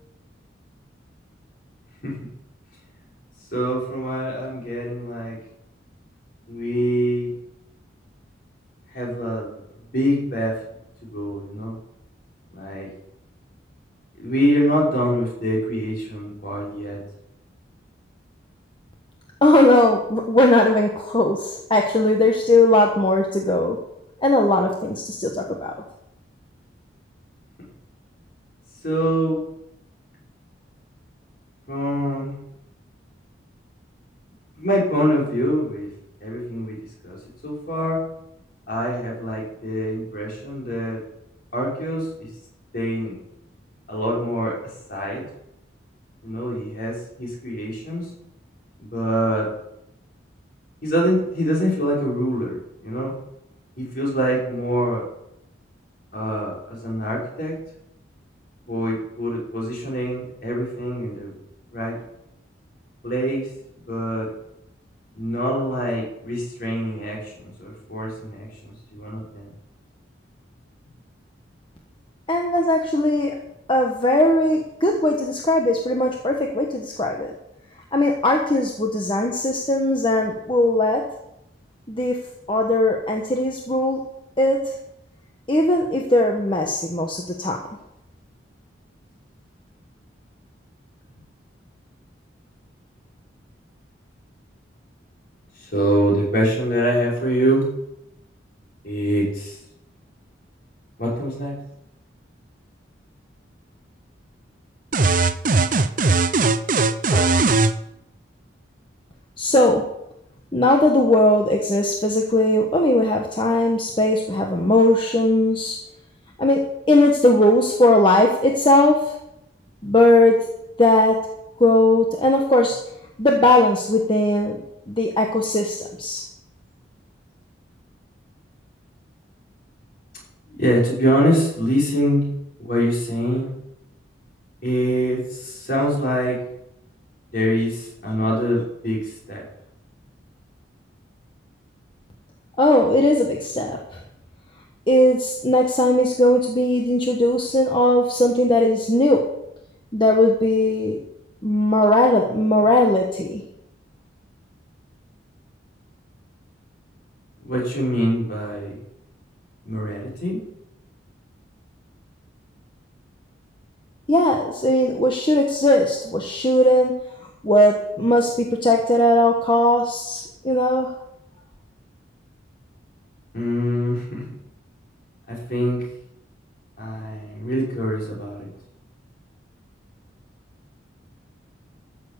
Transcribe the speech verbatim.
So from what I'm getting, like we have a big path to go, you know? Like we are not done with the creation part yet. Oh no, we're not even close. Actually, there's still a lot more to go and a lot of things to still talk about. So from my point of view, with everything we discussed so far, I have like the impression that Arceus is staying a lot more aside. You know, he has his creations, but he doesn't he doesn't feel like a ruler. You know, he feels like more uh, as an architect, for for positioning everything in the right place, but not like restraining actions or forcing actions to one of them. And that's actually a very good way to describe it. It's pretty much perfect way to describe it. I mean, artists will design systems and will let the f- other entities rule it, even if they're messy most of the time. So the question that I have for you is, what comes next? So, now that the world exists physically, I mean, we have time, space, we have emotions. I mean, it needs the rules for life itself, birth, death, growth, and of course, the balance within the ecosystems. Yeah, to be honest, listening what you're saying, it sounds like there is another big step. Oh, it is a big step. It's next time is going to be the introduction of something that is new. That would be moral- morality. What you mean by morality? Yes, I mean, what should exist, what shouldn't, what must be protected at all costs, you know? Mm, I think I'm really curious about it.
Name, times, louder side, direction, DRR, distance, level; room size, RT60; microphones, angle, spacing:
voice 1, 3.5-5.4 6.5-7.4 8.9-9.6 9.9-10.6 11.0-11.8 12.5-12.9 14.2-17.0 28.8-29.4 31.7-32.4 34.6-35.9 36.2-36.8 37.0-38.0 38.7-41.0 41.5-42.3 42.7-43.2 43.9-44.5 44.9-45.3 46.2-48.1 48.8-49.5 50.8-53.1 53.8-55.0 56.1-57.6 58.7-61.3 61.7-61.9 63.0-63.5 63.9-64.3 65.2-69.5 95.6-97.7 98.8-99.6 101.0-101.5 130.5-132.3 132.6-133.5 134.6-136.4 137.3-139.4 157.4-158.8 159.7-160.4 173.3-174.2 175.3-175.8 176.8-178.5, equal, 50° left, -4 dB, 5.6 m, -24 dB
voice 2, 19.4-23.8 24.2-25.7 72.3-73.4 73.7-77.3 77.9-81.0 81.9-82.2 82.5-84.0 84.4-84.7 85.5-87.6 107.1-107.4 109.4-109.8 110.5-115.8 116.4-119.2 119.8-120.4 120.8-121.2 121.6-122.8 123.2-124.6 124.9-126.2 142.6-143.8 144.9-149.2 149.9-151.0 151.4-153.4 164.1-166.9 167.4-170.9, left 1 dB, 25° left, 1 dB, 1.2 m, -18 dB
sound 1, 104.9-107.7, right 3 dB, 45° right, 0.7 m, -18 dB
14.0 x 7.2 x 8.3 m, 0.81 s
head